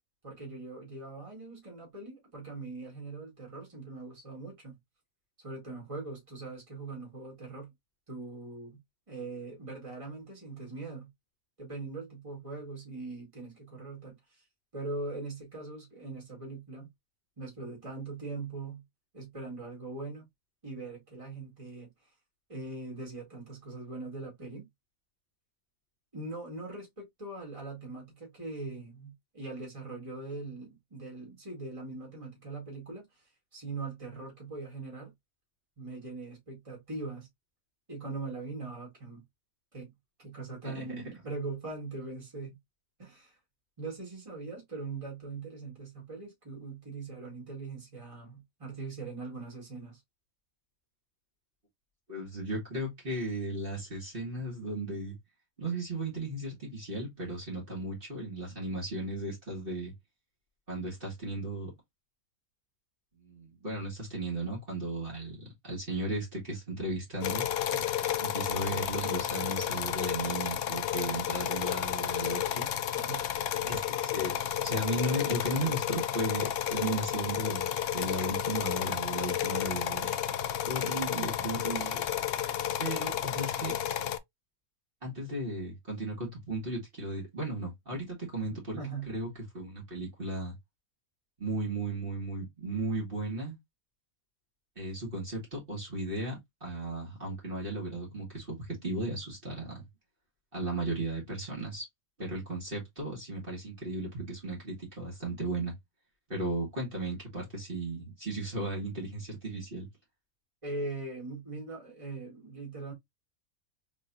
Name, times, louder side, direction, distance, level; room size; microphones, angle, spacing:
voice 1, 0.2-4.8 5.4-7.7 8.1-8.8 9.1-11.1 11.6-14.4 14.7-16.9 17.4-18.8 19.1-20.3 20.6-21.9 22.5-24.7 26.1-33.1 33.5-35.1 35.8-37.3 37.9-39.2 39.7-39.9 40.2-42.6 43.0-43.3 43.8-50.0 67.7-68.0 72.9-73.2 88.7-89.1 110.6-112.9, right 3 dB, 20° right, 2.0 m, -41 dB
voice 2, 52.1-55.1 55.6-59.9 60.7-61.7 63.2-67.5 68.2-72.7 73.6-74.3 74.6-80.4 80.7-82.0 82.8-83.8 85.0-88.8 89.1-89.3 89.5-90.5 91.4-93.6 94.8-99.8 100.5-101.9 102.2-105.7 106.3-109.9, right 2 dB, 40° right, 2.0 m, -35 dB
sound 1, 67.2-84.2, left 10 dB, 70° left, 0.5 m, -32 dB
3.7 x 3.7 x 2.6 m
omnidirectional pair, 1.5 m